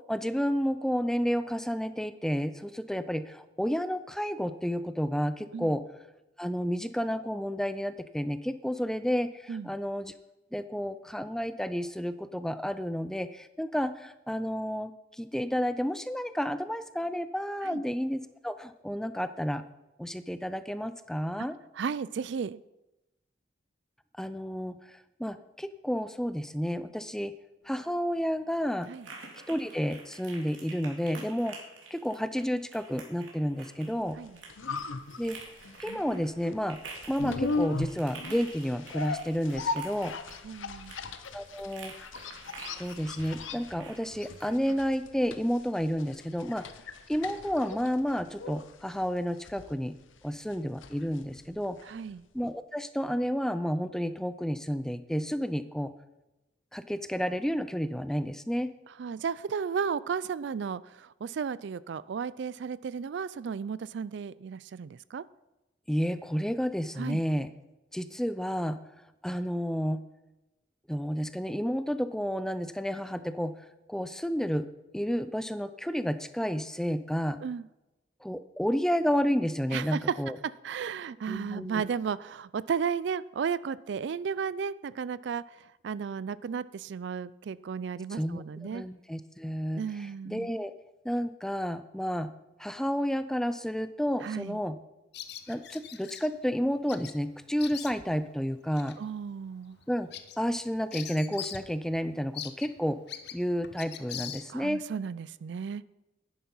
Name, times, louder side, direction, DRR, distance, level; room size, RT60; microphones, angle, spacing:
voice 1, 0.1-5.8 6.4-10.1 10.5-19.6 20.0-21.6 24.2-27.3 27.6-28.9 29.5-31.6 31.9-34.2 35.2-35.4 35.8-36.8 37.1-40.1 41.3-41.9 42.8-46.7 47.1-49.9 50.2-51.8 52.3-55.9 56.7-58.7 65.9-67.5 67.9-68.8 69.2-70.0 70.9-73.5 73.9-74.7 74.9-77.4 78.2-80.4 81.3-81.8 88.1-88.4 88.7-90.7 91.0-92.3 92.6-94.8 95.5-99.0 99.9-100.1 100.4-103.0 103.3-104.9, equal, 5° left, 12 dB, 0.5 m, -31 dB
voice 2, 21.8-22.6 28.9-29.1 34.2-34.4 40.4-40.9 51.9-52.2 59.0-65.2 67.0-67.2 77.4-77.6 79.7-80.1 80.6-85.4 85.8-88.8 89.8-90.5 94.2-94.6 99.0-99.8 104.5-105.8, right 6 dB, 65° right, 19 dB, 0.3 m, -34 dB
Sizzling & Popping Bacon, 27.6-44.8, right 3 dB, 80° right, 3.3 m, -49 dB
sound 1, 34.1-52.1 52.4-52.5, left 3 dB, 85° left, 0.9 m, -38 dB
Bird vocalization bird call bird song, 95.1-96.3 96.9-97.2 97.4-98.2 98.7-98.9 99.4-99.5 99.8-101.7 101.9-102.0 102.3-104.8, left 10 dB, 55° left, 0.8 m, -42 dB
11.0 x 10.5 x 5.5 m, 0.99 s
head